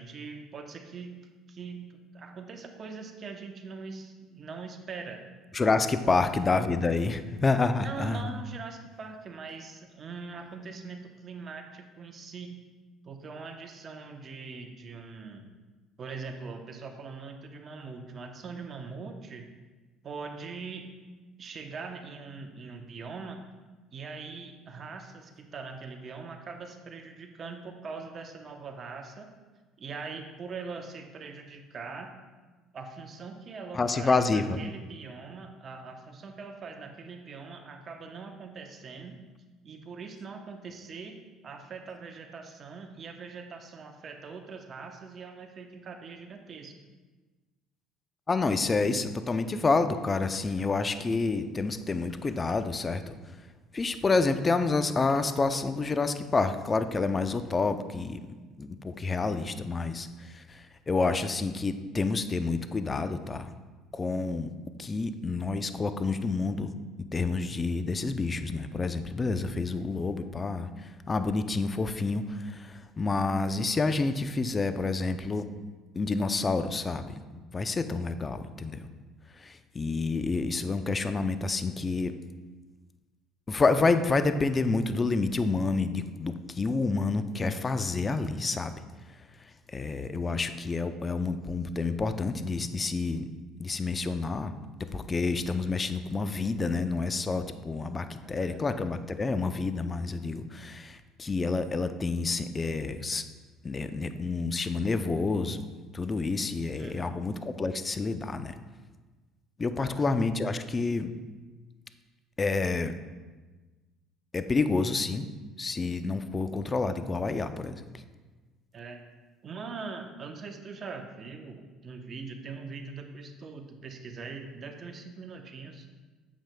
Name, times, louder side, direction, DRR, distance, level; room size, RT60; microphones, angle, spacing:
voice 1, 0.0-5.3 6.0-6.3 7.8-12.6 13.0-15.5 16.0-19.4 20.0-20.9 21.4-23.4 23.9-29.3 29.8-32.1 32.7-39.2 39.6-41.2 41.4-46.7 98.2-98.6 106.8-107.1 109.8-110.1 118.7-119.0 119.4-125.9, right 4 dB, 45° right, 5 dB, 0.9 m, -42 dB
voice 2, 5.5-8.3 33.7-34.6 48.3-53.2 53.7-58.3 58.6-63.5 63.9-64.5 64.8-66.7 67.1-75.5 76.0-77.1 77.5-78.9 79.3-82.1 83.5-88.7 89.4-93.3 93.6-94.5 94.9-103.2 103.6-105.7 105.9-108.6 109.6-111.1 112.4-112.9 114.3-115.3 115.6-118.0, left 3 dB, 30° left, 10 dB, 0.5 m, -28 dB
8.7 x 7.2 x 2.3 m, 1.3 s
hypercardioid pair, 65°, 0 cm